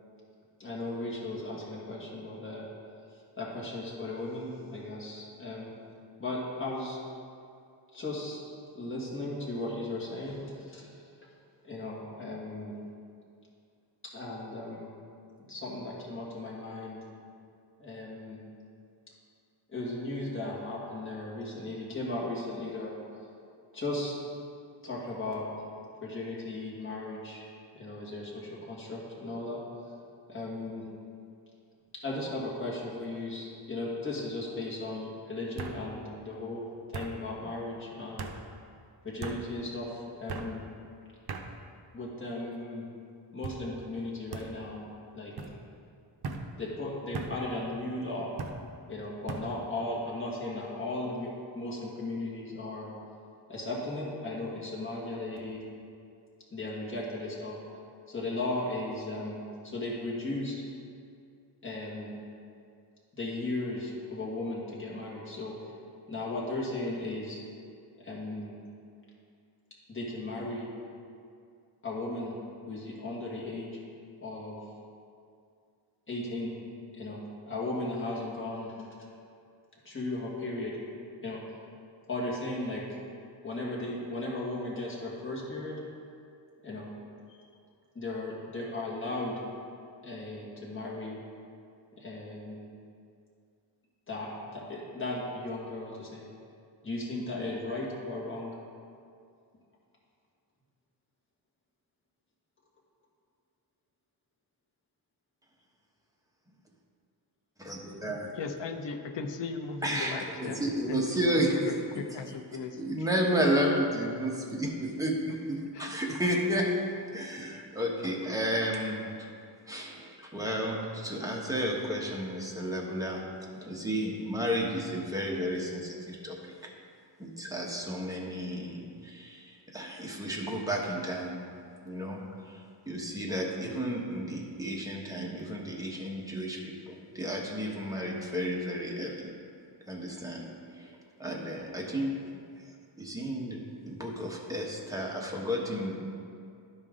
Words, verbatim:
I know Rachel was asking a question about the that question is for the women, I guess. Um, but I was just listening to what you were saying, you know, um, and um, something that came up to my mind. Um, it was news that happened there recently. It came out recently there, just talking about virginity, marriage. You know, is there a social construct and all that? Um, I just have a question for you. You know, this is just based on religion and the whole thing about marriage and virginity and stuff. Um, with the um, Muslim community right now, like they put they've added a new law. You know, but not all. I'm not saying that all the mu- Muslim communities are accepting it. I know in Somalia they they have rejected this law. So the law is um, so they've reduced um the years of a woman to get married. So now what they're saying is um they can marry a woman who is under the age of eighteen. You know, a woman that hasn't gone through her period. You know, or they're saying like whenever they whenever a woman gets her first period, you know, they're they are allowed uh, to marry um that that that young girl to say. Do you think that is right or wrong? Yes, Angie, I can see you moving the mic. Yes, can Monsieur, you give a quick answer to this? you never allowed to speak. Okay. Um. Well, to answer your question, Mister Labula, you see, marriage is a very, very sensitive topic. It has so many. If we should go back in time, you know, you see that even in the ancient time, even the ancient Jewish people, they actually even married very, very early. Understand? And uh, I think you see in the book of Esther, I've forgotten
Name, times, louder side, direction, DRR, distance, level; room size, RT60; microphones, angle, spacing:
voice 1, 0.6-2.7 3.4-5.7 6.2-7.0 7.9-11.1 11.6-12.7 14.1-14.9 15.5-17.0 17.8-18.4 19.7-22.9 23.7-24.1 24.8-25.5 26.0-27.4 27.7-29.6 30.3-30.8 32.0-38.3 39.0-40.6 41.9-42.8 43.3-44.8 45.1-45.3 46.5-48.3 48.9-52.9 53.5-55.6 56.5-57.6 58.1-59.4 59.6-60.6 61.6-62.1 63.1-65.7 66.1-67.4 68.0-68.6 69.9-70.7 71.8-72.3 72.7-73.7 74.2-74.6 76.1-76.5 76.9-77.2 77.5-78.7 79.9-80.7 81.2-81.4 82.1-82.8 83.4-85.8 86.6-86.8 87.3-87.4 88.0-89.3 90.0-91.2 92.0-92.7 94.1-96.3 96.8-98.5, left 2 dB, 25° left, -5 dB, 1.9 m, -36 dB
sound 1, 32.1-32.5 32.9-33.4 34.5-34.6 35.6-35.8 36.9-37.1 38.2-38.4 39.2-39.4 40.3-40.5 41.3-41.5 42.2-42.6 43.4-43.6 44.3-44.5 45.4-45.5 46.2-46.4 47.1-47.4 48.4-48.6 49.3-49.5, right 5 dB, 55° right, 0.8 m, -38 dB
voice 2, 107.6-108.3 109.8-112.3 112.8-116.8 117.1-119.3 119.7-126.7 127.2-131.5 131.8-132.6 132.9-139.3 139.9-142.7 143.0-143.6 143.9-145.9, equal, 10° right, -2 dB, 1.2 m, -32 dB
voice 3, 108.4-110.6 110.9-112.8 115.7-115.9, left 4 dB, 70° left, 6 dB, 0.8 m, -37 dB
12.0 x 5.4 x 3.7 m, 2.4 s
wide cardioid pair, 125°, 45 cm